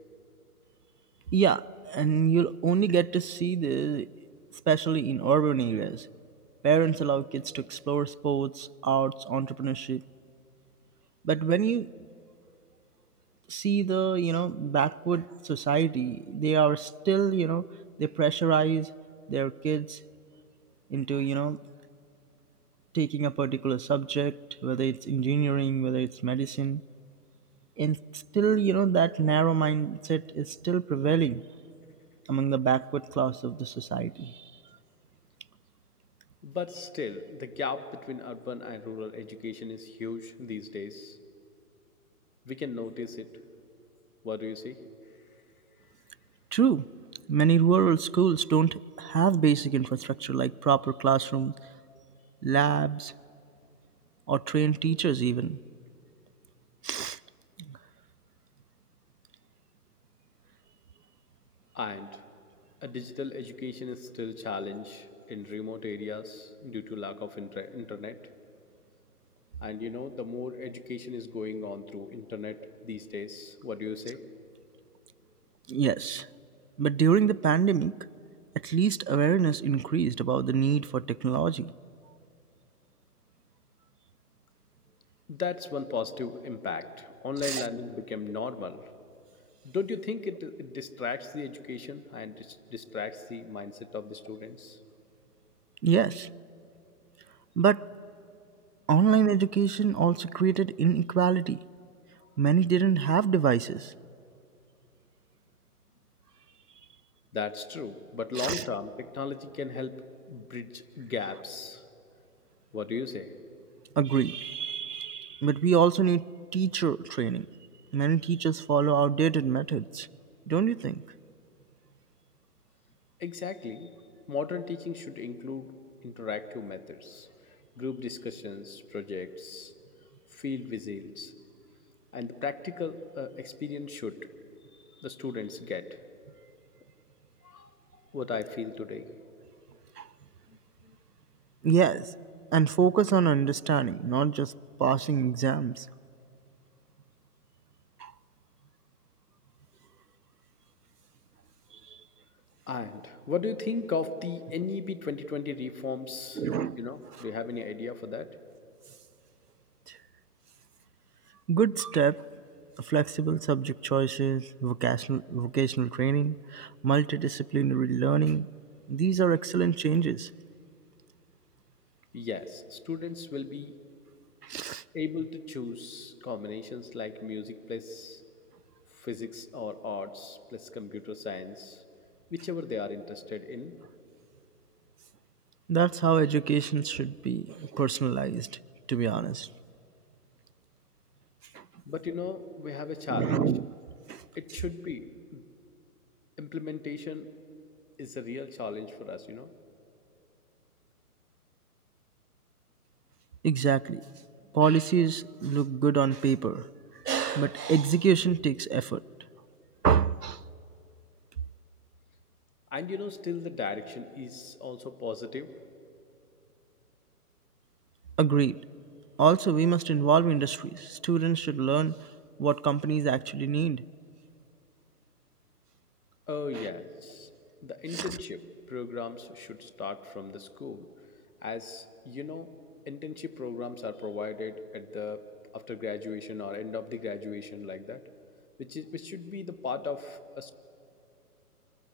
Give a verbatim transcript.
Yeah, and you'll only get to see this, especially in urban areas. Parents allow kids to explore sports, arts, entrepreneurship. But when you see the you know backward society, they are still you know they pressurize their kids into you know taking a particular subject, whether it's engineering, whether it's medicine, and still you know that narrow mindset is still prevailing among the backward class of the society. But still, the gap between urban and rural education is huge these days. We can notice it. What do you see? True, many rural schools don't have basic infrastructure like proper classrooms, labs, or trained teachers even. And a digital education is still challenge in remote areas due to lack of inter- internet. And you know, the more education is going on through internet these days, what do you say? Yes, but during the pandemic, at least awareness increased about the need for technology. That's one positive impact. Online learning became normal. Don't you think it, it distracts the education and dis- distracts the mindset of the students? Yes, but online education also created inequality. Many didn't have devices. That's true. But long term, technology can help bridge gaps. What do you say? Agreed. But we also need teacher training. Many teachers follow outdated methods. Don't you think? Exactly. Modern teaching should include interactive methods, group discussions, projects, field visits, and the practical uh, experience should the students get. What I feel today. Yes, and focus on understanding, not just passing exams. And what do you think of the N E P twenty twenty reforms? You know, do you have any idea for that? Good step, flexible subject choices, vocational, vocational training, multidisciplinary learning. These are excellent changes. Yes, students will be able to choose combinations like music plus physics or arts plus computer science, whichever they are interested in. That's how education should be personalized, to be honest. But you know, we have a challenge. It should be implementation is a real challenge for us, you know. Exactly. Policies look good on paper, but execution takes effort. And you know, still the direction is also positive. Agreed. Also, we must involve industries. Students should learn what companies actually need. Oh, yes. The internship programs should start from the school. As you know, internship programs are provided at the after graduation or end of the graduation like that, which is which should be the part of a s-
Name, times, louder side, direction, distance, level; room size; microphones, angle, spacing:
voice 1, 1.3-4.1 4.7-6.1 6.6-10.0 11.2-11.9 13.5-17.7 18.0-18.9 19.3-20.0 20.9-21.6 22.9-26.8 27.8-31.4 32.3-34.4 46.5-46.9 47.3-51.5 52.4-53.1 54.3-55.6 56.8-57.2 57.7-57.8 75.7-76.3 76.8-77.9 78.6-81.7 87.4-87.6 95.8-96.3 97.6-97.8 98.9-101.6 102.4-103.9 108.4-108.6 114.0-116.2 116.5-117.5 117.9-120.1 120.5-121.0 140.0-140.1 141.6-142.1 142.5-144.5 144.8-145.9 148.0-148.1 156.4-156.8 159.9-160.0 161.5-162.2 162.8-168.5 168.9-170.3 174.4-174.8 185.7-188.5 188.9-189.5 191.5-191.6 193.1-193.6 194.1-194.2 203.4-204.0 204.5-206.7 207.0-209.0 209.8-210.4 218.2-218.6 219.2-222.0 222.4-223.8 226.5-226.7 227.9-228.2, right 7 dB, 85° right, 0.7 m, -26 dB
voice 2, 36.4-41.2 42.5-43.3 44.2-44.8 61.7-62.2 62.8-68.2 69.6-74.2 85.3-88.9 89.6-94.8 102.2-102.3 107.3-110.0 110.3-111.8 112.7-113.3 123.2-123.9 124.3-125.7 126.0-129.7 130.3-131.3 132.1-134.2 134.9-136.0 137.4-137.7 138.1-139.1 140.5-141.0 152.7-156.5 156.8-158.4 172.1-173.7 174.9-178.2 178.9-181.8 182.3-183.7 191.9-193.5 194.4-195.4 196.4-197.3 198.0-199.5 212.7-215.5 226.3-227.3 227.6-230.9 231.4-232.5 232.9-235.3 235.5-238.0 238.6-240.5, left 5 dB, 65° left, 1.8 m, -36 dB
28.0 x 25.0 x 8.2 m
figure-of-eight pair, 140°, 46 cm